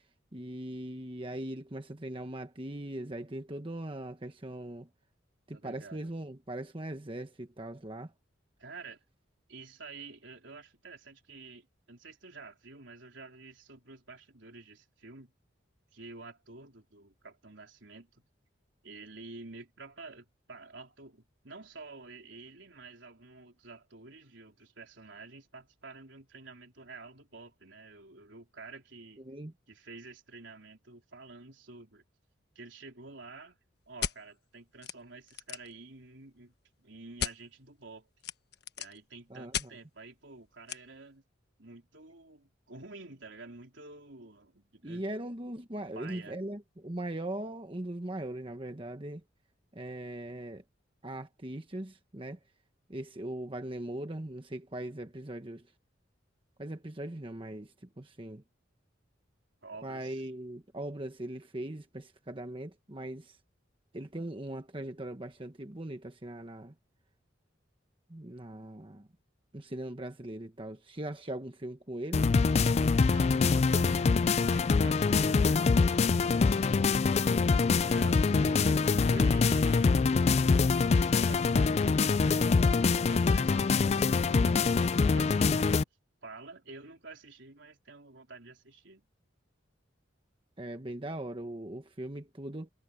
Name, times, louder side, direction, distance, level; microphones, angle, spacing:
voice 1, 0.3-4.9 5.5-8.1 29.2-29.5 39.3-39.7 44.8-49.2 49.7-50.6 51.0-52.4 52.9-55.6 56.6-58.4 59.8-63.4 63.9-66.7 68.1-69.1 69.5-72.3 78.3-78.7 79.1-79.5 90.6-92.7, right 1 dB, 25° right, 1.2 m, -40 dB
voice 2, 5.5-6.1 8.6-9.0 9.5-15.3 15.9-18.2 18.8-29.2 29.7-32.0 32.6-33.6 33.9-38.1 38.8-41.2 41.6-45.0 45.9-46.3 59.6-60.2 73.0-75.7 76.0-76.9 77.7-85.9 86.2-89.0, right 3 dB, 70° right, 4.1 m, -49 dB
sound 1, 34.0-34.2 34.8-34.9 35.3-35.7 37.2-37.4 38.2-39.0 39.5-39.7 40.7-40.8, left 8 dB, 55° left, 1.3 m, -34 dB
sound 2, 72.1-85.8, left 4 dB, 35° left, 0.3 m, -25 dB
head